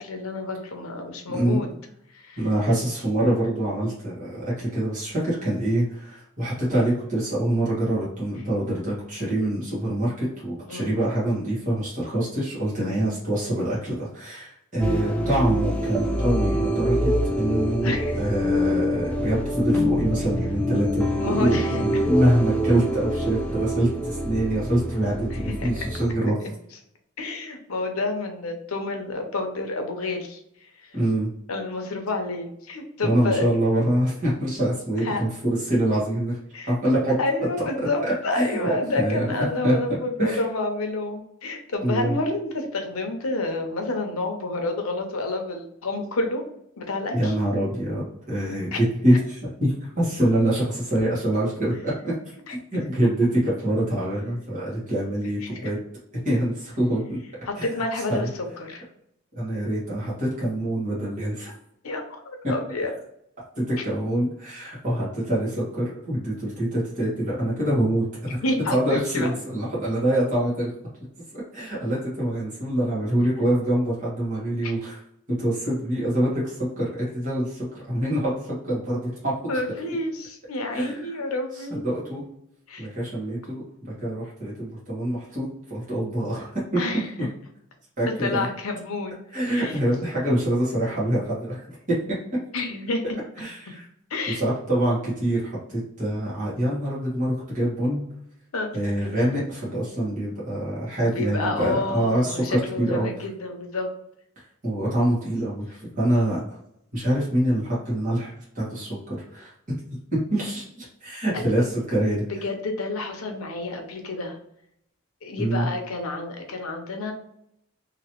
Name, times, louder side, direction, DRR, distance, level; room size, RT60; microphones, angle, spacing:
voice 1, 0.0-1.7 2.1-2.5 10.7-10.9 15.2-15.3 17.8-18.2 21.2-22.0 25.3-25.9 26.4-26.5 27.2-31.0 31.5-33.5 35.0-35.2 36.5-36.7 37.2-46.4 46.8-47.4 48.7-48.8 52.5-52.6 55.4-55.7 57.5-58.9 61.8-62.9 68.4-69.3 74.6-74.7 79.5-81.8 82.7-82.9 86.8-87.3 88.1-89.2 89.5-89.9 92.5-93.2 94.1-94.4 98.5-98.8 101.0-103.9 111.3-111.4 112.3-114.4 115.2-117.1, left 2 dB, 90° left, 4 dB, 0.7 m, -29 dB
voice 2, 1.3-1.6 2.4-17.1 17.4-26.4 30.9-31.3 33.0-36.4 36.7-37.2 37.6-37.7 38.3-39.2 39.6-39.7 40.2-40.4 41.8-42.2 47.1-52.1 52.5-55.8 56.1-57.2 57.6-57.7 58.1-58.3 59.3-61.5 63.5-70.7 71.3-75.0 75.3-79.3 80.7-81.0 81.8-82.2 82.8-86.8 88.0-88.4 89.3-92.2 93.4-93.8 94.3-98.0 98.7-103.1 104.6-106.4 106.9-109.5 110.1-112.2 115.4-115.7, right 1 dB, 35° right, -7 dB, 1.5 m, -25 dB
sound 1, 14.8-26.1, equal, 5° left, 0.3 m, -25 dB
3.0 x 3.0 x 2.9 m, 0.76 s
head